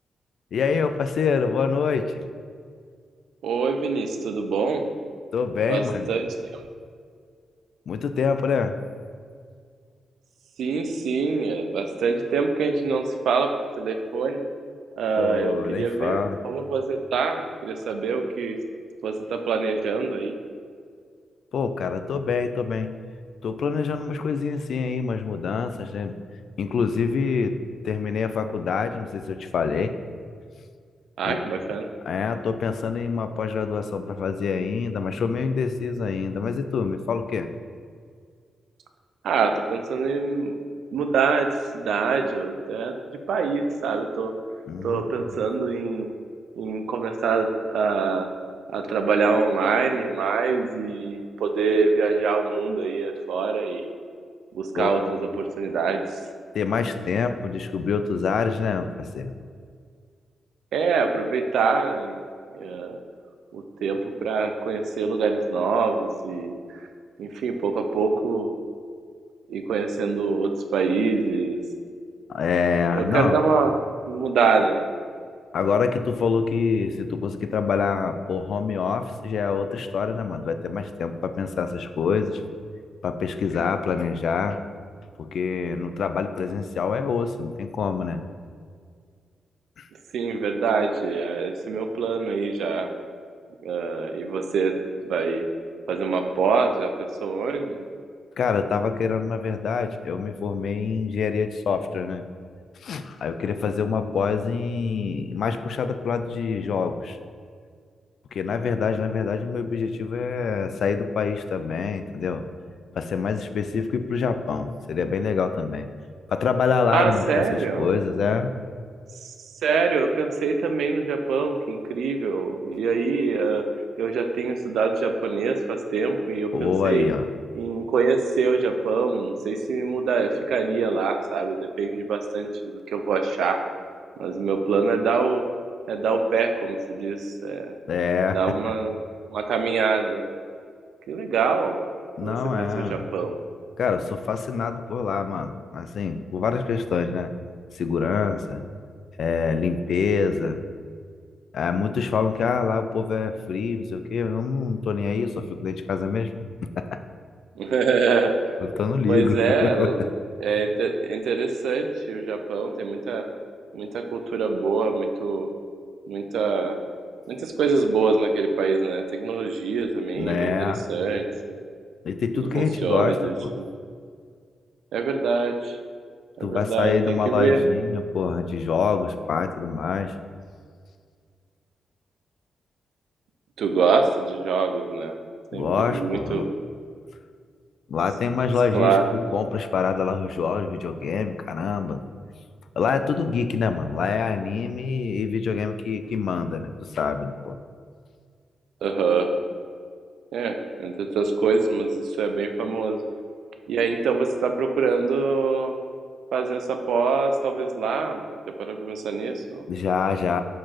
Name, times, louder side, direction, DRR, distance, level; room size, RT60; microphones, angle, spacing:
voice 1, 0.5-2.1 5.3-6.1 7.9-8.7 15.2-16.4 21.5-22.9 23.4-26.1 26.6-27.6 27.8-29.9 31.2-31.7 32.1-37.5 44.7-45.3 54.7-55.1 56.5-59.3 72.3-73.4 75.5-82.4 83.0-84.6 85.2-88.2 89.8-89.9 98.4-102.2 102.8-107.2 108.3-112.4 112.9-115.9 116.3-117.3 117.5-118.5 126.5-127.3 137.9-138.4 142.2-143.0 143.8-147.3 147.7-148.6 149.2-150.6 151.5-156.3 156.6-157.0 158.6-159.9 170.2-170.8 172.0-173.2 173.4-173.5 176.4-180.1 185.5-186.5 187.9-192.0 192.8-197.6 209.7-210.4, left 5 dB, 60° left, 9 dB, 0.3 m, -26 dB
voice 2, 3.4-4.9 5.7-6.3 10.6-13.5 13.8-14.4 15.0-18.6 19.0-20.3 31.2-31.9 39.2-40.5 40.9-42.9 43.3-44.3 44.8-46.1 46.6-48.3 48.7-53.9 54.5-56.0 60.7-62.2 62.5-63.0 63.5-66.8 67.2-68.5 69.5-71.6 72.9-73.7 74.1-74.9 90.1-92.9 93.6-94.7 95.0-95.5 95.9-97.9 116.9-117.9 119.1-119.3 119.6-123.6 124.0-127.0 127.5-133.6 134.2-135.4 135.9-137.8 138.3-139.0 139.3-140.3 141.1-141.8 142.2-143.4 157.6-158.6 159.1-160.0 160.4-163.2 163.7-165.5 166.1-166.8 167.3-171.6 172.3-173.7 174.9-175.8 176.4-177.6 183.6-185.1 185.5-186.4 188.7-189.0 198.8-199.3 200.3-203.0 203.7-205.7 206.3-208.2 208.6-209.7, right 4 dB, 85° right, 6 dB, 0.5 m, -25 dB
4.7 x 4.6 x 5.8 m, 2.1 s
wide cardioid pair, 160°, 0 cm